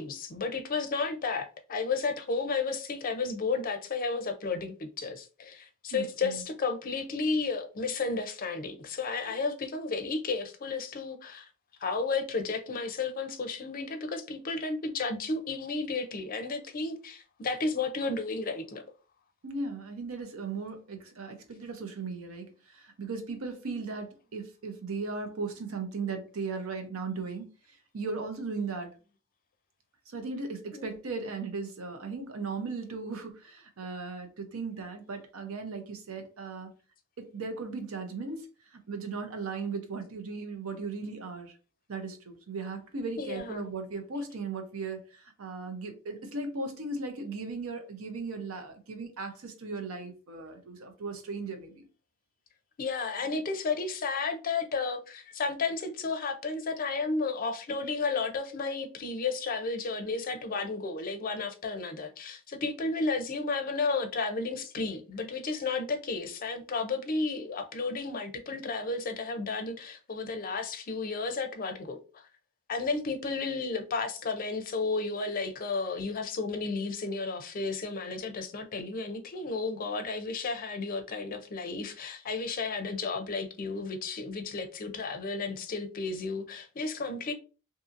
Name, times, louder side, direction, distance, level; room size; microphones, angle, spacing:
voice 1, 0.0-11.5 11.8-18.8 30.7-30.8 43.2-43.7 52.8-72.3 72.7-87.3, left 4 dB, 40° left, 0.5 m, -33 dB
voice 2, 5.9-6.4 19.4-27.5 27.9-28.9 30.1-36.7 37.2-41.5 41.9-51.8, right 4 dB, 80° right, 0.7 m, -37 dB
2.7 x 2.6 x 2.5 m
head